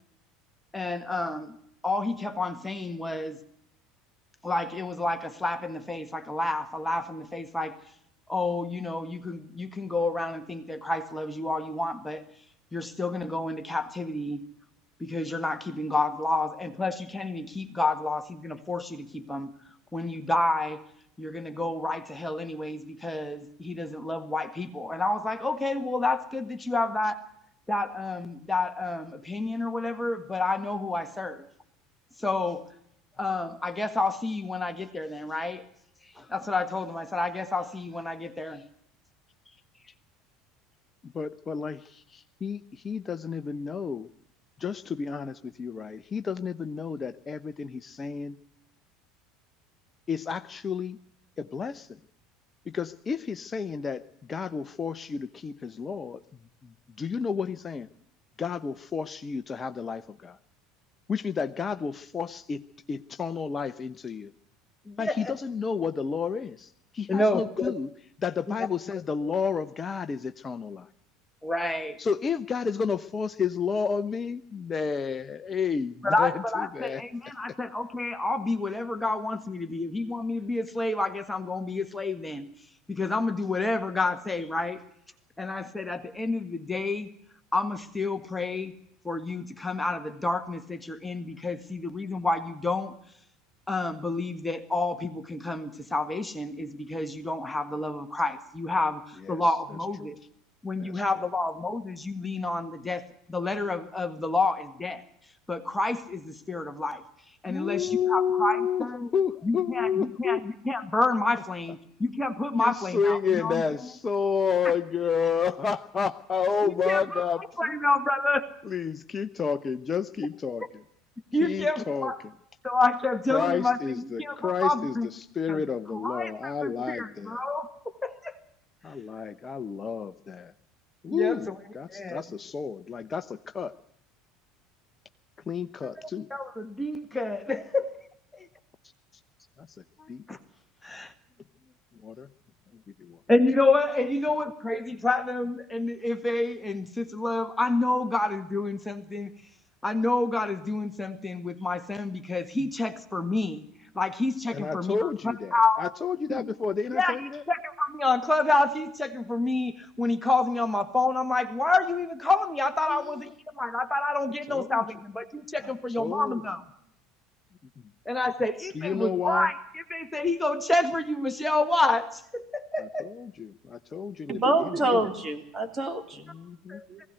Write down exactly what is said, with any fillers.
And um, all he kept on saying was, like, it was like a slap in the face, like a laugh, a laugh in the face, like, oh, you know, you can you can go around and think that Christ loves you all you want, but you're still going to go into captivity because you're not keeping God's laws. And plus, you can't even keep God's laws. He's going to force you to keep them. When you die, you're going to go right to hell anyways because he doesn't love white people. And I was like, okay, well, that's good that you have that that um, that um, opinion or whatever, but I know who I serve. So um, I guess I'll see you when I get there then, right? That's what I told him. I said, I guess I'll see you when I get there. But but like he he doesn't even know, just to be honest with you, right? He doesn't even know that everything he's saying is actually a blessing. Because if he's saying that God will force you to keep his law, do you know what he's saying? God will force you to have the life of God, which means that God will force it, eternal life into you. Like, he doesn't know what the law is. He has no, no clue that the Bible says the law of God is eternal life. Right. So if God is going to force his law on me, man, hey, but I, but I said, amen. I said, okay, I'll be whatever God wants me to be. If he wants me to be a slave, I guess I'm going to be a slave then, because I'm going to do whatever God say, right? And I said, at the end of the day, I'm going to still pray for you to come out of the darkness that you're in, because, see, the reason why you don't um, believe that all people can come to salvation is because you don't have the love of Christ. You have yes, the law of Moses. True. When you have the law of Moses, you lean on the death. The letter of, of the law is death, but Christ is the spirit of life. And unless you have Christ, you can't, you can't, you can't burn my flame. You can't put my flame out. You know that sword, girl. Oh you my can't God! Put my flame out, brother. Please keep talking. Just keep talking. You keep can't talking. So I kept telling Christ is the Christ is the spirit of the law. I like that. I like, I love that. Ooh, yeah, so that's yeah. that's a sword. Like, that's a cut. Clean cut, too. That was a deep cut. That's a deep water. I'll give you water. And you know what? And you know what? Crazy Platinum and F A and Sister Love, I know God is doing something. I know God is doing something with my son, because he checks for me. Like, he's checking for me. I told you that. I told you that before. Didn't I tell you that? He's checking for me on Clubhouse. He's checking for me when he calls me on my phone. I'm like, why are you even calling me? I thought I was an Edomite. I thought I don't get no salvation, but you checking for your mama though. And I said, if it was right, if they said he gonna check for you, Michelle, watch. I told you. I told you. Bo told you. I told you.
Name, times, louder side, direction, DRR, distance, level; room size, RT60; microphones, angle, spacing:
voice 1, 0.7-1.5 1.8-3.4 4.4-7.8 8.3-12.2 12.7-14.5 15.0-19.5 19.9-20.8 21.2-27.2 27.7-31.4 32.2-32.7 33.2-35.6 36.1-38.6 64.9-65.3 67.1-67.7 68.6-68.7 71.4-72.0 76.0-82.5 82.9-84.8 85.4-87.1 87.5-88.7 89.0-92.9 93.7-100.2 100.6-105.0 105.5-107.0 107.4-109.1 109.4-110.4 110.6-113.6 116.6-117.2 117.6-118.5 121.3-122.2 122.6-125.1 125.5-125.6 125.9-127.7 128.0-128.4 131.1-131.5 131.9-132.2 136.0-137.9 138.3-138.5 140.3-140.4 140.8-141.1 143.3-149.3 149.8-153.6 153.9-155.8 156.3-156.4 156.9-157.2 157.5-166.6 168.0-173.1 176.7-177.1, left 2 dB, 10° left, 7 dB, 1.7 m, -29 dB
voice 2, 41.0-44.1 44.6-48.4 50.1-51.0 51.4-52.0 52.7-56.2 56.6-57.9 58.4-60.4 61.1-64.3 65.0-67.9 68.2-70.9 72.0-77.0 99.2-99.4 100.0-100.1 100.8-101.0 107.5-110.5 112.5-117.7 118.6-120.8 121.4-122.1 123.3-127.4 128.8-130.5 131.0-131.5 131.7-133.7 135.5-136.3 139.6-139.7 140.0-140.2 142.0-142.3 142.7-143.2 152.6-152.7 154.5-157.4 162.9-163.0 164.5-164.8 165.6-165.7 166.0-166.4 168.7-169.5 172.8-174.9 176.2-176.8, left 6 dB, 30° left, 10 dB, 0.8 m, -31 dB
voice 3, 174.3-176.2 176.9-177.1, right 1 dB, 25° right, 5 dB, 3.4 m, -26 dB
20.0 x 17.0 x 8.1 m, 0.72 s
hypercardioid pair, 75°, 0 cm